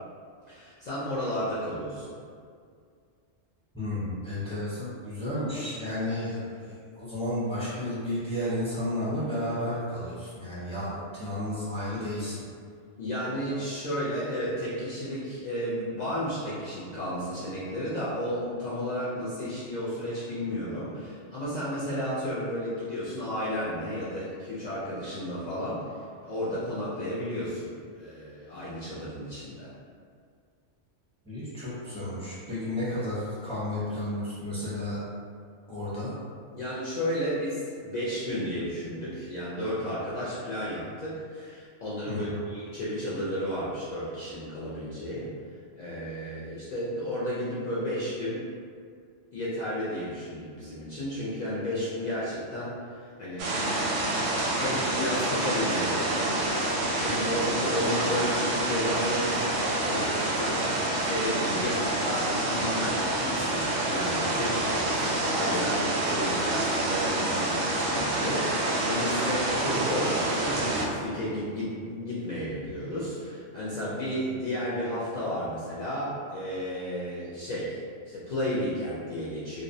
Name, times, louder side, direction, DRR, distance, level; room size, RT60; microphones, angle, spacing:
voice 1, 0.5-2.2 13.0-25.8 26.2-29.7 36.5-45.3 45.8-48.4 49.3-53.5 54.5-56.3 56.9-77.8 78.0-79.6, equal, 60° left, -10 dB, 0.4 m, -32 dB
voice 2, 3.7-12.5 31.2-35.0 35.7-36.1 42.1-42.4, left 1 dB, 5° left, -11 dB, 0.6 m, -32 dB
sound 1, 53.4-70.9, right 2 dB, 85° right, 0.9 m, -27 dB
2.5 x 2.0 x 2.7 m, 2.2 s
omnidirectional pair, 1.2 m